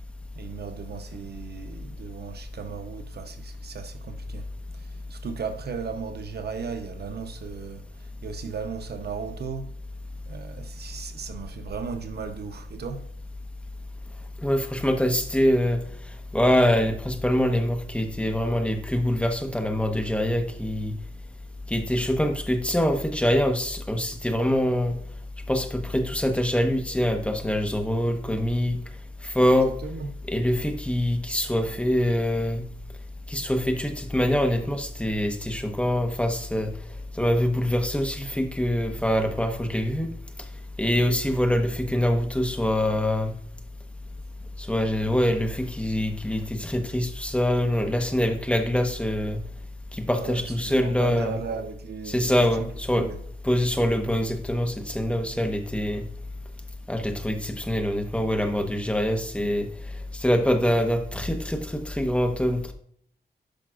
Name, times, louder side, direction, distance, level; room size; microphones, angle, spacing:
voice 1, 0.4-4.5 4.7-9.7 10.3-13.1 29.6-30.1 50.1-52.7 52.9-53.2, right 6 dB, 70° right, 0.8 m, -36 dB
voice 2, 14.4-15.8 16.3-20.9 21.7-25.0 25.5-28.8 29.2-29.7 30.3-32.6 33.3-36.7 37.1-40.1 40.8-43.3 44.6-49.4 49.9-51.4 52.1-53.1 53.4-56.0 56.9-59.7 60.1-62.7, equal, 5° left, 1.0 m, -24 dB
10.0 x 5.8 x 2.4 m
wide cardioid pair, 100°, 18 cm